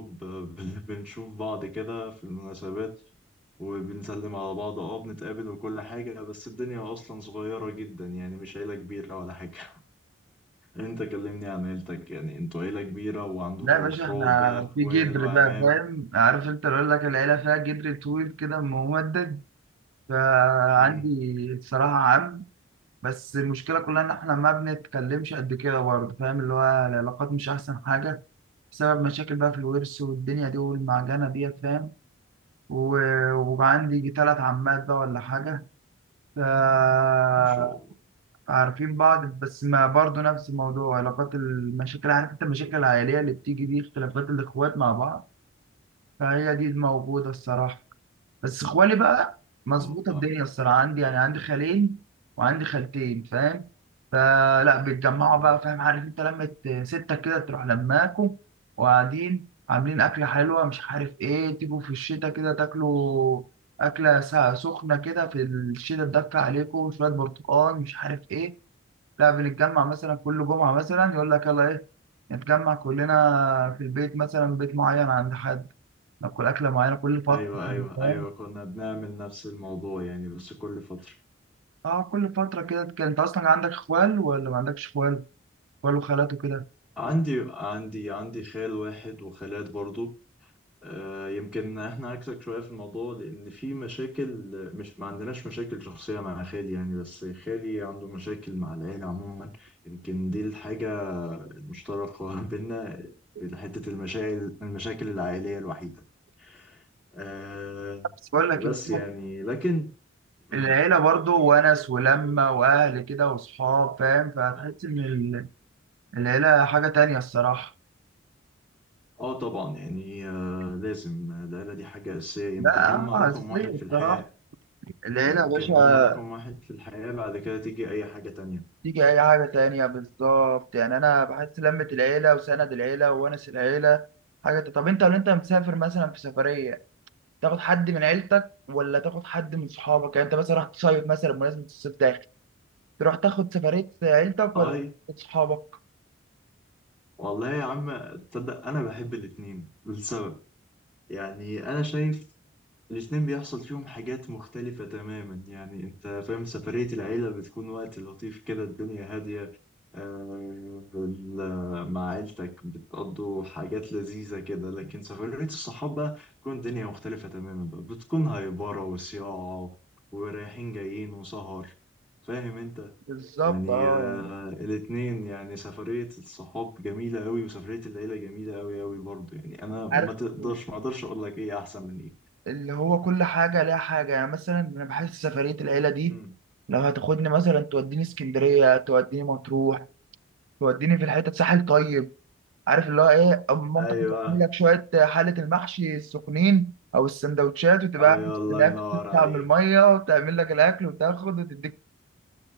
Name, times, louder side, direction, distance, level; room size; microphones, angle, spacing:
voice 1, 0.0-3.0 3.6-9.8 10.7-15.7 20.8-21.0 37.4-37.8 49.7-50.3 55.3-55.5 77.3-81.2 87.0-90.1 90.4-90.5 90.8-103.1 103.4-105.9 106.4-106.8 107.1-108.1 108.5-109.9 110.5-110.7 119.2-124.3 125.2-128.6 144.5-144.9 147.2-150.4 151.1-152.2 152.9-159.5 159.9-169.7 170.1-171.7 172.2-182.1 186.1-186.3 193.8-194.4 198.0-199.4, left 1 dB, 5° right, 1.0 m, -34 dB
voice 2, 13.6-19.4 20.1-22.4 23.0-28.2 28.7-31.9 32.7-35.6 36.4-37.8 38.5-45.2 46.2-47.7 48.4-49.3 49.7-52.0 52.4-53.6 54.1-58.3 58.8-63.4 63.8-68.5 69.2-71.8 72.3-75.6 76.2-78.2 81.8-85.2 85.8-86.6 108.3-109.0 110.5-115.5 116.1-117.7 122.6-124.2 125.0-126.2 128.8-134.0 134.4-136.8 137.4-142.2 143.0-144.8 145.3-145.6 173.1-174.3 179.9-180.1 180.4-180.5 182.5-186.2 186.7-189.8 190.6-192.1 192.7-193.9 194.3-198.8 199.1-201.7, right 7 dB, 80° right, 0.4 m, -23 dB
13.5 x 6.8 x 2.3 m
head